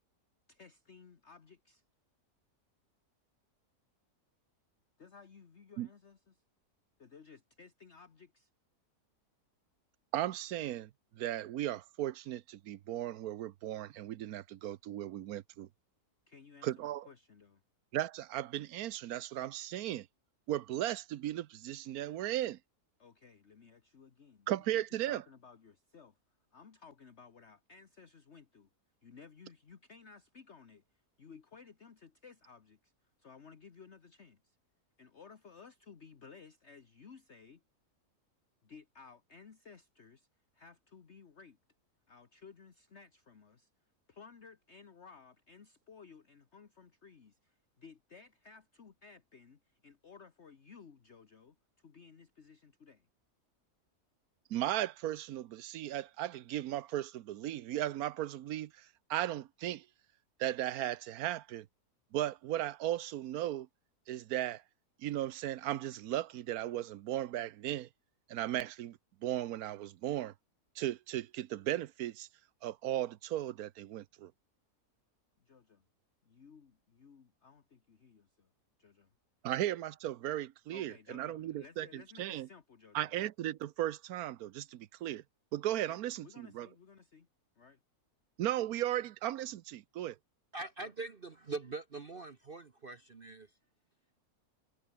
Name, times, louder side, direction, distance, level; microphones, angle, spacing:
voice 1, 0.5-1.8 5.0-6.4 7.0-8.5 16.3-17.6 23.0-24.5 25.1-26.2 26.5-28.7 29.0-34.6 35.0-37.6 38.6-41.6 42.1-53.1 75.4-75.9 76.2-78.5 78.8-79.1 80.7-83.1 85.8-87.3 87.5-87.8 90.8-90.9, left 5 dB, 45° left, 1.6 m, -57 dB
voice 2, 10.1-15.7 16.6-17.1 17.9-20.1 20.5-22.6 24.5-25.2 54.5-59.9 60.4-61.7 62.1-63.7 64.1-64.6 65.0-67.9 68.3-70.3 70.8-72.3 72.6-74.3 79.4-82.5 82.9-85.2 85.5-86.7 88.4-90.2, right 13 dB, 70° right, 1.2 m, -36 dB
voice 3, 90.5-93.5, right 3 dB, 40° right, 1.3 m, -43 dB
omnidirectional pair, 1.7 m